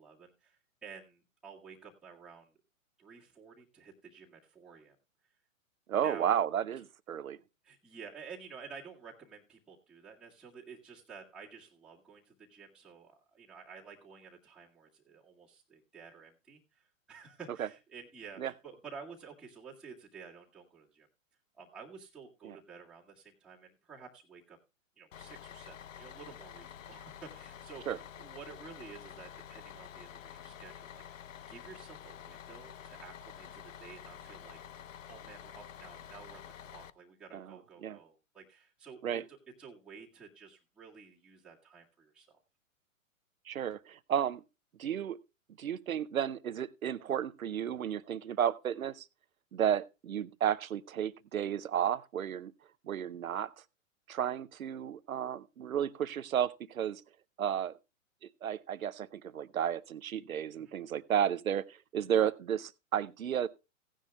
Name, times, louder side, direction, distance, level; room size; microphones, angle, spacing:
voice 1, 0.0-2.5 3.0-5.0 6.0-6.4 7.6-21.1 21.6-24.6 25.0-34.6 35.1-42.4 60.6-60.7, right 5 dB, ahead, 1.9 m, -52 dB
voice 2, 5.9-7.4 17.6-17.7 18.4-18.5 22.4-22.6 27.9-28.0 37.3-37.6 37.8-38.0 39.0-39.2 43.5-44.4 44.8-45.2 45.6-49.1 49.5-52.5 52.9-53.5 54.1-57.0 57.4-57.8 58.4-63.5, right 9 dB, 80° right, 0.7 m, -33 dB
Bus, 25.1-36.9, left 9 dB, 65° left, 0.7 m, -49 dB
16.5 x 10.0 x 2.3 m
figure-of-eight pair, 120°, 41 cm